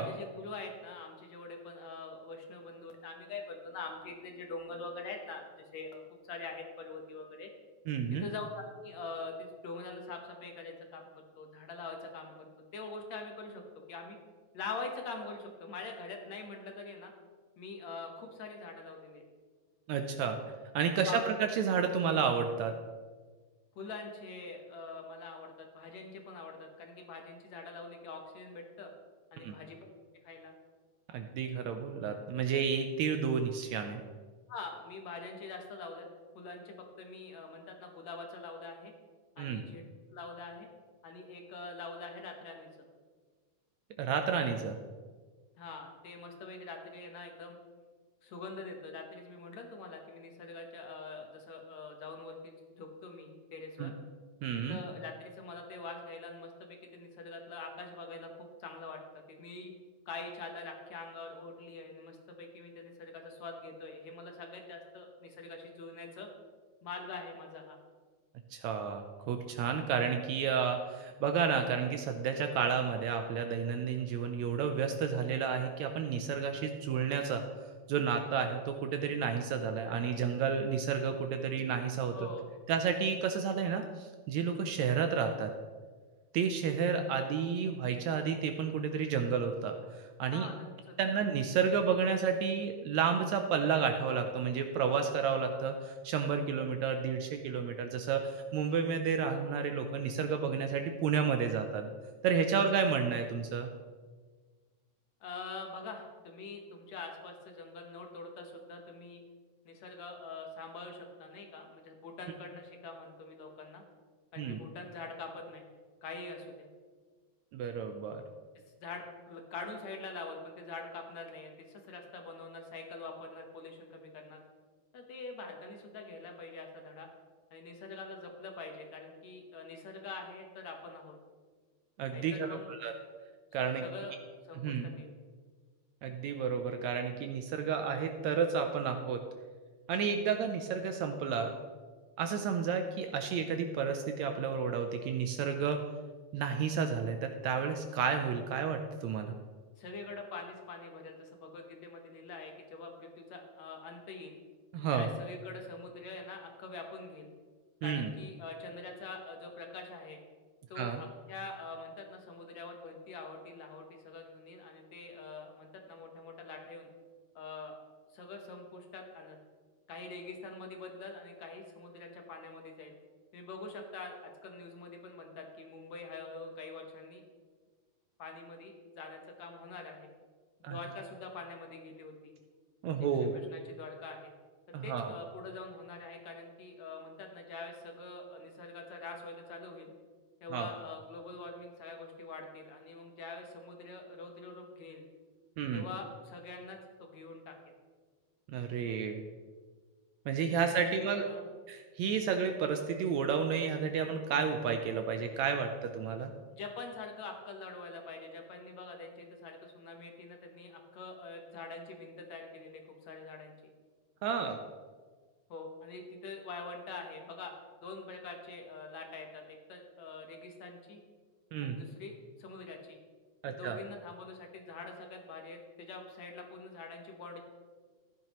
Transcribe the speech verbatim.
जे गुरु आहेत ना, आमचे जेवढे पण वैष्णव बंधू आहेत, आम्ही काय करतो ना, आमच्या इकडे जे डोंगर वगैरे आहेत ना, जसे खूप सारे आहेत पर्वती वगैरे, तिथं हं. जाऊन आम्ही अ, ते डोंगराला साफ-सफाई करायचं काम करतो, झाडं लावायचं काम करतो. तेव्हा गोष्टी आम्ही करू शकतो, की आम्ही लावायचं काम करू शकतो. माझ्या घरात नाही म्हटलं तरी ना, मी अ, खूप सारी झाडं लावलेली आहेत. अच्छा. आणि कशा बागेत प्रकारची झाडं तुम्हाला आवडतात? फुलांचे अ, मला आवडतात, भाज्यांचे पण आवडतात. कारण की भाज्यांची झाडं लावली की ऑक्सिजन भेटतं आणि हं. भाजी पण भेटते खायला. अगदी खरं बोललात. म्हणजे एक तीळ दोन निशाणे. हां, मी भाज्यांचे जास्त लावलेत. फुलांचे फक्त मी अ, म्हणतात ना गुलाबाचं लावलं आहे आणि हं. झेंडूचं लावलं आहे आणि एक अ, लावलं आहे रातराणीचं. रातराणीचं. हां, ते मस्तपैकी रात्री आहे ना एकदम सुगंध देतं. रात्रीच मी म्हटलं ना तुम्हाला, की मी निसर्गाच्या अ, जसं अ, जाऊन वरती झोपतो मी हं. टेरेसवर. हं. तिथं रात्रीचं मला ते वास घ्यायला आणि मस्तपैकी ते निसर्गातलं आकाश बघायला खूप चांगलं वाटतं. ती निळी काळी चादर अख्ख्या अंगावर ओढली आहे आणि मस्तपैकी मी त्या निसर्गाचा स्वाद घेतोय. हे मला सगळ्यात जास्त निसर्गाशी जुळण्याचं मार्ग आहे माझा हा. अच्छा, खूप छान. कारण की अ, बघा ना, कारण की सध्याच्या काळामध्ये आपल्या दैनंदिन जीवन एवढं व्यस्त झालेलं आहे, की आपण निसर्गाशी जुळण्याचा जो नातं आहे, तो कुठेतरी नाहीसा झालाय आणि जंगल, निसर्ग कुठेतरी नाहीसा होतोय. हो. त्यासाठी कसं झालंय ना, जे लोकं शहरात राहतात, ते शहर आधी व्हायच्या आधी ते पण कुठेतरी जंगल होतं आणि हां, नक्कीच होतं. त्यांना निसर्ग बघण्यासाठी लांबचा पल्ला गाठावा लागतो. म्हणजे प्रवास करावा लागतं शंभर किलोमीटर, दीडशे किलोमीटर. जसं मुंबईमध्ये राहणारे लोकं निसर्ग बघण्यासाठी पुण्यामध्ये जातात. तर ह्याच्यावर काय म्हणणं आहे तुमचं? अ, बघा तुम्ही तुमच्या आसपासचं जंगल न तोडता सुद्धा तुम्ही निसर्ग अ, सांभाळू शकता नाही का. म्हणजे हं, भूटानकडनं शिका म्हणतो मी लोकांना. कारण की हं. भूटान झाड कापत नाही. काहीही असू दे. बरोबर. ते झाड ल काढून साईडला लावल, पण ते झाड कापणार नाही आणि तसंच रस्ता बनवणार, सायकल वापरणार, पोल्युशन कमी करणार. तर ते भारताने सुद्धा घ्यायला पाहिजे असा धडा आणि निसर्गाला जपलं पाहिजे. कारण की अ, निसर्ग आहे तर आपण आहोत. अगदी नाहीतर खरं मग बोललात. कारण सगळं की हं. संपुष्टात येईल. अगदी बरोबर. कारण की निसर्ग आहे तरच आपण आहोत. आणि एकदा का निसर्ग संपला, असं समजा की अशी एखादी परिस्थिती आपल्यावर ओढावते की निसर्ग नाहीसा झालाय, तर त्यावेळेस काय होईल? काय वाटतं तुम्हाला? सगळीकडे पाणीच पाणी भरेल. जसं भगवद्गीतेमध्ये लिहिलं आहे, की जेव्हा पृथ्वीचा अ, अंत येईल, हं. त्यावेळेस सगळीकडे समुद्र आहे ना अख्खं व्यापून घेईल. कारण हं. की अ, चंद्राचा अ, जो प्रकाश आहे, तो हां. अख्ख्या अ, म्हणतात ना समुद्रावर भलती आहोटी, लाहोटी सगळं घेऊन येईल आणि ते अ, म्हणतात ना मोठ्या-मोठ्या लाटा येऊन अ, सगळं संपुष्टात आणल. काही रेगिस्तानमध्ये बदलल आणि काही समुद्राच्या पाण्यामध्ये जाईल. तुम्ही बघू शकता आ- आजकाल न्यूजमध्ये पण म्हणतात, की मुंबई हळू काही वर्षांनी पाणीमध्ये जाण्याचं काम होणार आहे. द्वारका अच्छा. सुद्धा पाण्यामध्ये गेली होती. जे हो. श्रीकृष्णाची द्वारका आहे. तर तेच हां. अ, पुढे जाऊन होणार आहे कारण की अ, म्हणतात ना ज्यावेळेस सगळं अ, निसर्गाचा ऱ्हास व्हायला चालू होईल, तेव्हा हां. अ, ग्लोबल वॉर्मिंग सगळ्या गोष्टी वाढतील आणि मग ज्यावेळेस समुद्र रौद्र रूप घेईल, हं. तेव्हा सगळ्यांनाच तो घेऊन टाकेल. अरे! म्हणजे ह्यासाठी त्यासाठी मग अ, ही सगळी परिस्थिती ओढावू नये ह्यासाठी आपण काय उपाय केला पाहिजे? काय वाटतं तुम्हाला? जपानसारखं अक्कल लढवायला पाहिजे. जपाननी बघा त्यांच्या इथं सारखं सुनामी येते ना, त्यांनी अख्खं अ, झाडांची भिंत तयार केलेली आहे खूप साऱ्या झाडांची. हां. हो आणि तिथं वाळवंट आहे. बघा दोन प्रकारचे अ, लाटा येतात. एक तर अ, रेगिस्तानची आणि हं. दुसरी समुद्राची. त्या अच्छा. दोघींना थांबवण्यासाठी झाडं सगळ्यात भारी आहेत. त्याच्या साईडला पूर्ण झाडांची बाउंडरी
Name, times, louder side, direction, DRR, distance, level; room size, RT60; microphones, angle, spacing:
voice 1, 0.0-6.0 6.3-7.5 8.1-11.0 11.4-12.5 12.7-13.6 13.9-14.2 14.5-17.1 17.6-19.2 21.0-21.2 23.8-28.9 29.3-29.9 30.2-30.5 34.5-36.1 36.4-38.9 39.4-39.8 40.1-40.7 41.0-42.9 45.6-47.6 48.2-53.9 54.6-59.0 59.3-59.7 60.1-66.3 66.8-67.8 82.1-82.5 90.3-91.0 105.2-109.2 109.7-113.8 114.3-115.7 116.0-116.7 118.8-124.4 124.9-127.1 127.5-131.2 132.1-132.7 133.8-134.1 134.5-135.1 149.8-154.4 154.9-157.3 157.8-160.2 160.7-166.9 167.4-167.8 168.1-169.4 169.9-172.9 173.3-177.2 178.2-180.1 180.6-182.3 183.0-184.3 184.7-189.9 190.4-195.0 195.7-197.6 200.7-201.5 206.5-213.7 215.5-221.0 221.6-223.0 223.5-227.4, left 3 dB, 65° left, 3 dB, 2.3 m, -45 dB
voice 2, 7.9-8.3 19.9-22.7 29.4-29.5 31.1-34.0 39.4-39.6 44.0-44.8 53.8-53.9 54.4-54.8 68.5-77.4 77.9-82.1 82.7-85.5 86.3-89.8 90.2-90.5 91.0-101.9 102.2-103.7 114.4-114.6 117.5-118.2 132.0-132.9 133.5-133.8 134.6-134.9 136.0-139.2 139.9-141.6 142.2-145.8 146.3-149.3 154.7-155.1 157.8-158.1 160.8-161.0 180.6-180.8 182.8-183.3 184.7-185.1 190.5-190.7 195.6-195.8 198.5-199.2 200.3-201.3 201.7-206.3 214.2-214.6 221.5-221.8 223.4-223.8, right 6 dB, 75° right, 6 dB, 1.8 m, -31 dB
14.0 x 10.5 x 3.0 m, 1.5 s
omnidirectional pair, 3.6 m